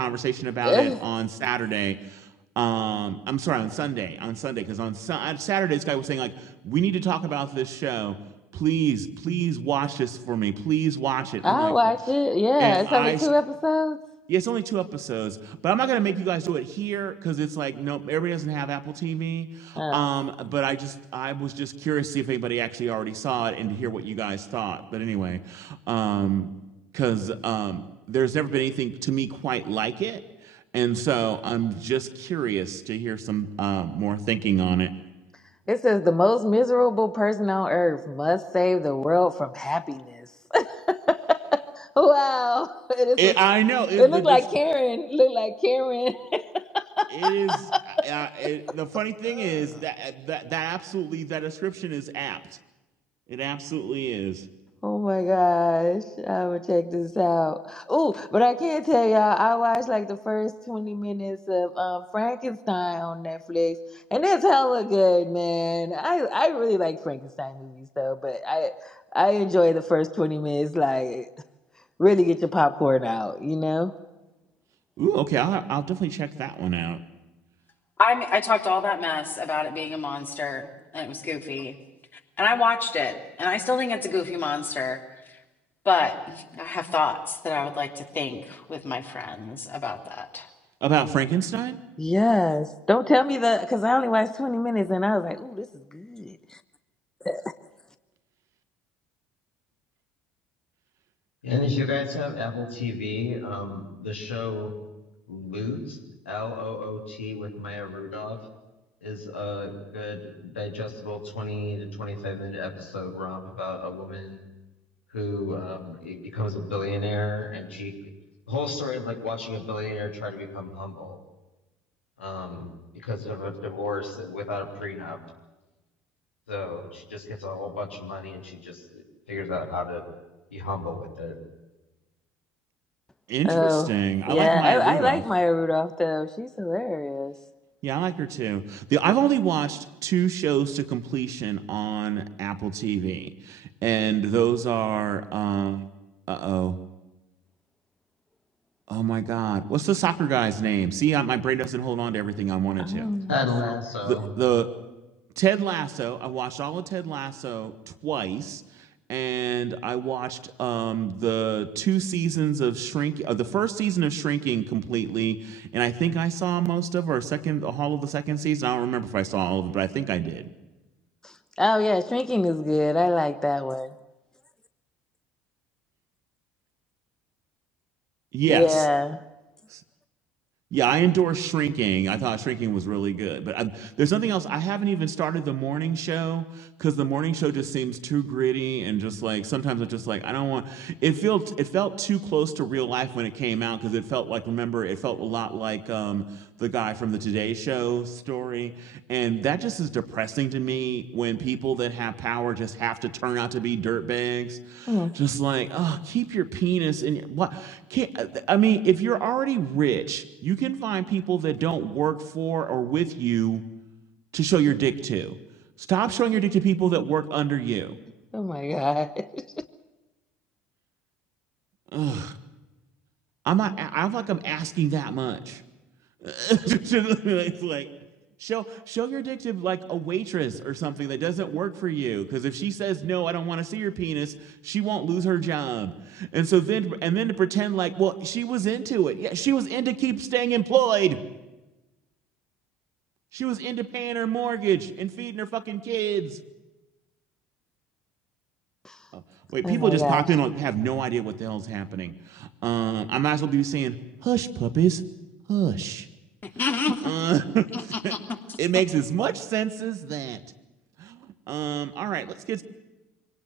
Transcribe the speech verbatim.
conversation about yeah. it on Saturday. Um, I'm sorry, on Sunday. On Sunday, because on, su- on Saturday, this guy was saying, like, we need to talk about this show. Please, please watch this for me. Please watch it. I'll like, watch it. Yeah, it's only I, two episodes. Yeah, it's only two episodes. But I'm not going to make you guys do it here because it's like, no, everybody doesn't have Apple T V. Oh. Um, but I just, I was just curious to see if anybody actually already saw it and to hear what you guys thought. But anyway, um, because um, there's never been anything to me quite like it. And so I'm just curious to hear some uh, more thinking on it. It says the most miserable person on earth must save the world from happiness. Wow. It, is, it, I know. It, it looked like Karen. It looked like Karen. It is. Uh, it, the funny thing is that, that that absolutely, that description is apt. It absolutely is. Oh my gosh. I will check this out. Oh, but I can't tell y'all, I watched like the first twenty minutes of um, Frankenstein on Netflix, and it's hella good, man. I, I really like Frankenstein movies though, but I I enjoy the first twenty minutes, like really get your popcorn out, you know? Ooh, okay, I'll, I'll definitely check that one out. I I talked all that mess about it being a monster, and it was goofy. And I watched it, and I still think it's a goofy monster, but I have thoughts that I would like to think with my friends about that. About Frankenstein? Yes. Don't tell me that, because I only watched twenty minutes, and I was like, ooh, this is good. And if you guys have Apple T V, um, the show Loot, L O O T, with Maya Rudolph, is a good digestible twenty to twenty-five minute episode romp about a woman who um, becomes a billionaire, and she, the whole story is like watching a billionaire try to become humble um, because of a divorce without a prenup. So she just gets a whole bunch of money and she just figures out how to be humble with it. Interesting. Oh, I yeah, like Maya I, I like Maya Rudolph though. She's hilarious. Yeah, I like her too. The, I've only watched two shows to completion on Apple T V, and those are, um, uh-oh. Oh my God. What's the soccer guy's name? See, I, my brain doesn't hold on to everything I wanted to. Ted Lasso. The, the Ted Lasso, I watched all of Ted Lasso twice, and I watched um, the two seasons of Shrink, uh, the first season of Shrinking completely, and I think I saw most of, or second, all of the second season. I don't remember if I saw all of it, but I think I did. Oh yeah, Shrinking is good. I like that one. Yes. Yeah. Yeah, I endorse Shrinking. I thought Shrinking was really good. But I, there's something else. I haven't even started the morning show because the morning show just seems too gritty and just like sometimes it's just like I don't want. It felt it felt too close to real life when it came out because it felt like remember it felt a lot like um, the guy from the Today Show story, and that just is depressing to me when people that have power just have to turn out to be dirtbags. Mm. Just like oh, keep your penis in your, what? Can't, I mean, if you're already rich, you can find people that don't work for or with you to show your dick to. Stop showing your dick to people that work under you. Oh my God. Ugh. I'm not, I feel like I'm asking that much. It's like, show show your dick to like a waitress or something that doesn't work for you. Because if she says, no, I don't want to see your penis, she won't lose her job. And so then, and then to pretend like, well, she was into it. Yeah, she was into keep staying employed. She was into paying her mortgage and feeding her fucking kids. Oh, wait, people oh just gosh. popped in and have no idea what the hell's happening. Um, I might as well be saying, hush, puppies, hush. uh, it makes as much sense as that. Um, all right, let's get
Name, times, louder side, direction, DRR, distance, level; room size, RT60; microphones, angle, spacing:
voice 1, 0.0-2.3 2.6-8.1 8.5-11.7 12.6-13.3 14.3-26.5 26.9-27.8 28.1-30.2 30.4-34.9 43.2-44.4 47.1-47.6 48.0-52.4 53.3-54.4 75.0-77.0 90.8-91.8 133.3-135.2 137.8-145.9 146.3-146.8 148.9-153.1 154.1-154.7 155.4-157.7 158.0-158.6 159.1-170.5 178.3-178.8 180.7-213.6 214.3-215.3 215.9-217.9 221.9-222.4 223.4-225.6 226.2-227.9 228.4-241.2 243.3-246.4 249.1-249.2 249.5-254.0 254.2-255.0 255.5-256.1 256.8-258.1 258.6-260.4 261.0-262.6, right 10 dB, 55° right, 11 dB, 1.6 m, -26 dB
voice 2, 0.6-1.0 11.4-14.0 19.8-20.0 35.7-40.3 40.5-43.3 44.0-48.1 49.3-49.6 54.8-63.8 64.1-71.3 72.0-73.9 92.0-95.7 95.9-96.4 97.2-97.4 133.4-133.9 134.3-137.3 152.8-153.3 171.6-173.8 178.5-179.2 204.9-205.2 218.3-219.4 248.9-249.0 249.6-250.2, left 2 dB, 10° left, 12 dB, 1.1 m, -23 dB
voice 3, 78.0-81.7 82.4-85.0 85.8-90.5 256.6-257.1 257.7-257.8 258.1-258.2, left 4 dB, 35° left, 6 dB, 3.1 m, -26 dB
voice 4, 101.4-104.7 105.3-106.0 106.2-108.4 109.0-114.4 115.1-118.1 118.5-121.2 122.2-125.2 126.5-129.0 129.3-130.0 130.5-131.4 153.3-154.3, left 3 dB, 90° left, 3 dB, 3.3 m, -32 dB
24.5 x 18.5 x 7.8 m, 1.1 s
hypercardioid pair, 60°, 6 cm